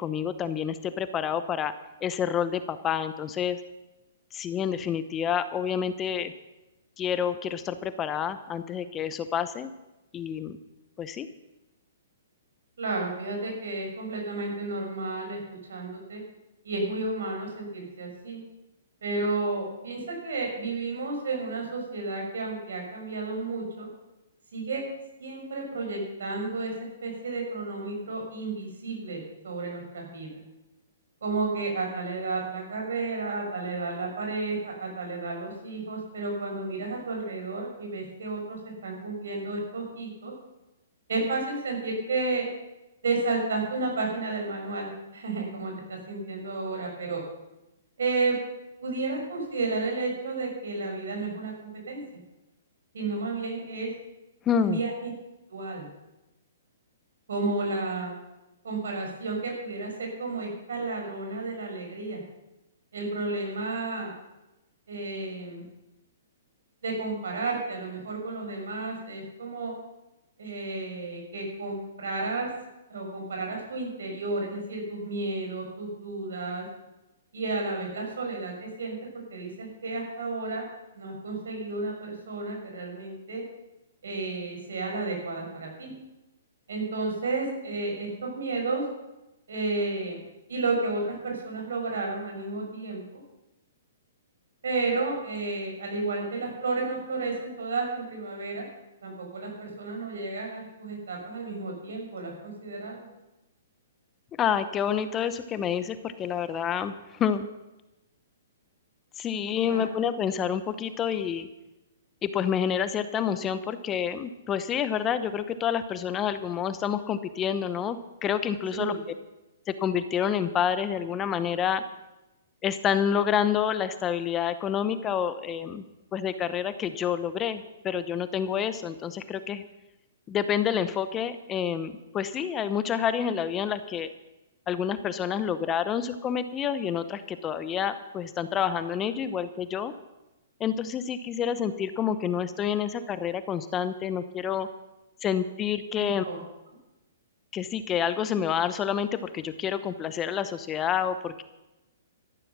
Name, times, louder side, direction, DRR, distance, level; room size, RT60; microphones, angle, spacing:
voice 1, 0.0-1.7 2.0-3.6 4.3-6.3 7.0-9.7 10.1-10.6 11.0-11.3 54.5-54.8 104.4-107.5 109.2-111.5 112.2-119.0 119.7-121.8 122.6-125.8 126.1-129.6 130.3-134.1 134.7-139.9 140.6-144.7 145.2-146.2 147.5-151.4, left 8 dB, 20° left, 12 dB, 0.8 m, -28 dB
voice 2, 12.8-15.4 15.7-16.2 16.6-18.4 19.0-23.9 24.5-24.8 25.2-30.4 31.2-40.3 41.1-42.5 43.0-47.2 48.0-48.4 48.8-52.2 52.9-53.9 54.5-55.1 55.5-55.9 57.3-58.2 58.6-62.2 62.9-64.1 64.9-65.7 66.8-69.7 70.4-72.5 72.9-76.7 77.3-80.6 80.9-83.4 84.0-85.9 86.7-88.8 89.5-90.2 90.5-93.2 94.6-98.6 99.0-103.1 109.6-109.9 118.7-119.0 146.0-146.4, right 3 dB, 75° right, 1 dB, 6.3 m, -32 dB
13.0 x 11.5 x 6.1 m, 0.99 s
hypercardioid pair, 140°, 0 cm